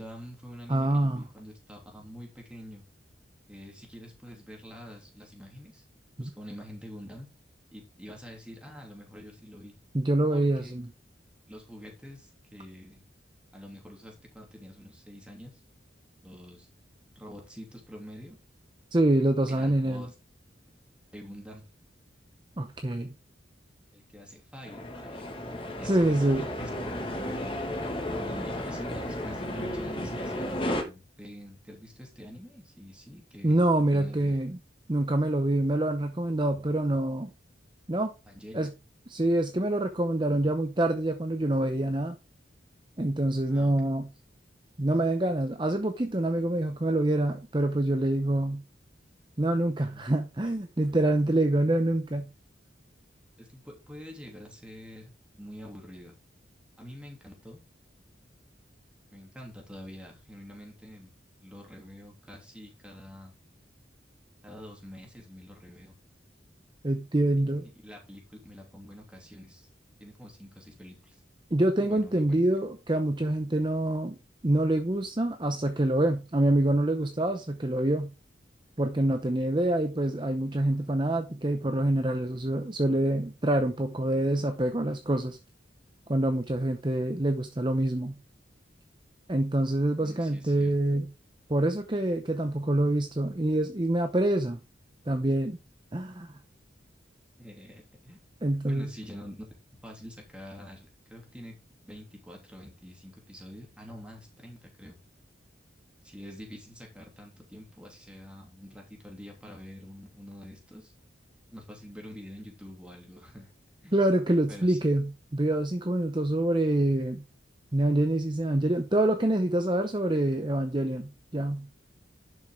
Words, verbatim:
Dan fue un anime que yo vi Ah, cuando estaba muy pequeño. Eh, si quieres puedes ver las, las imágenes. Busca una imagen de Gundam y, y vas a decir, ah, a lo mejor yo sí lo vi. yo lo veía Aunque así. los juguetes que a lo mejor usaste cuando tenías unos seis años, los robotcitos promedio, Sí, los basaban eran en él. todos de Gundam. Ok. El que hace Fire, Sí, ese sí. es de Gundam. Y ese después de muchas veces me preguntó, ¿te, te has visto este anime? Sí, sí, ¿qué, qué No, mira opinas de que nunca me lo vi, me lo han recomendado, pero no. No. Evangelion? Es, sí, es que me lo recomendaron ya muy tarde, ya cuando yo no veía nada. Entonces Ah, ok. no, no me dan ganas. Hace poquito un amigo me dijo que me lo viera, pero pues yo le digo, no, nunca. Literalmente le digo, no, nunca. Es que pu- puede llegar a ser muy aburrido. A mí me encantó, me encanta todavía, genuinamente lo reveo casi cada, cada dos meses, me lo reveo. Entiendo. Y, y la película me la pongo en ocasiones. Tiene como cinco o seis películas. Yo Muy tengo bueno, muy bueno. entendido que a mucha gente no, no le gusta hasta que lo ve. A mi amigo no le gustaba hasta que lo vio, porque no tenía idea y pues hay mucha gente fanática y por lo general eso su- suele traer un poco de desapego a las cosas cuando a mucha gente le gusta lo mismo. Entonces es Mm, sí, es cierto. básicamente por eso que, que tampoco lo he visto y, es, y me da pereza también. Eh, bueno, Entonces, sí, ya no, no es fácil sacar. Creo que tiene veinticuatro veinticinco episodios. Ah, no, más, treinta creo. Si es difícil sacar tanto tiempo, así sea un ratito al día para ver un- uno de estos, no es fácil ver un video en YouTube o algo. claro que lo Pero sí, explique. Video cinco minutos sobre Neon Genesis Evangelion. Todo lo que necesitas saber sobre Evangelion. Ya.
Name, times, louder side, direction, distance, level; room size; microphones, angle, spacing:
voice 1, 0.0-2.8 3.5-5.8 6.2-7.3 7.7-9.8 10.3-10.7 11.5-13.0 13.5-15.6 16.2-16.7 17.1-18.4 19.5-20.1 21.1-21.6 23.9-25.4 25.8-26.1 26.6-26.7 27.2-27.5 28.2-33.6 33.9-34.4 38.3-38.7 43.5-43.7 49.9-50.0 53.4-56.2 56.8-57.6 59.1-61.1 61.4-63.3 64.4-66.0 67.4-69.7 70.0-71.2 71.8-72.4 90.0-90.7 97.4-98.2 98.6-99.4 99.8-101.6 101.8-105.0 106.0-110.9 111.5-113.5 113.8-114.0 114.5-114.8, equal, 5° right, 2.9 m, -46 dB
voice 2, 0.7-1.2 6.2-6.3 9.9-10.9 18.9-20.1 22.6-23.1 25.8-26.5 33.4-34.6 34.9-37.3 37.9-38.1 38.5-38.7 39.1-42.2 43.0-44.1 44.8-48.6 49.4-52.3 66.8-67.6 71.5-74.2 74.4-78.1 78.8-85.4 86.1-88.2 89.3-91.1 91.5-94.6 95.1-95.6 95.9-96.3 98.4-98.9 113.9-117.2 117.7-121.7, right 1 dB, 25° right, 0.7 m, -26 dB
sound 1, 24.7-30.8, left 1 dB, 30° left, 1.8 m, -33 dB
11.0 x 6.5 x 3.7 m
head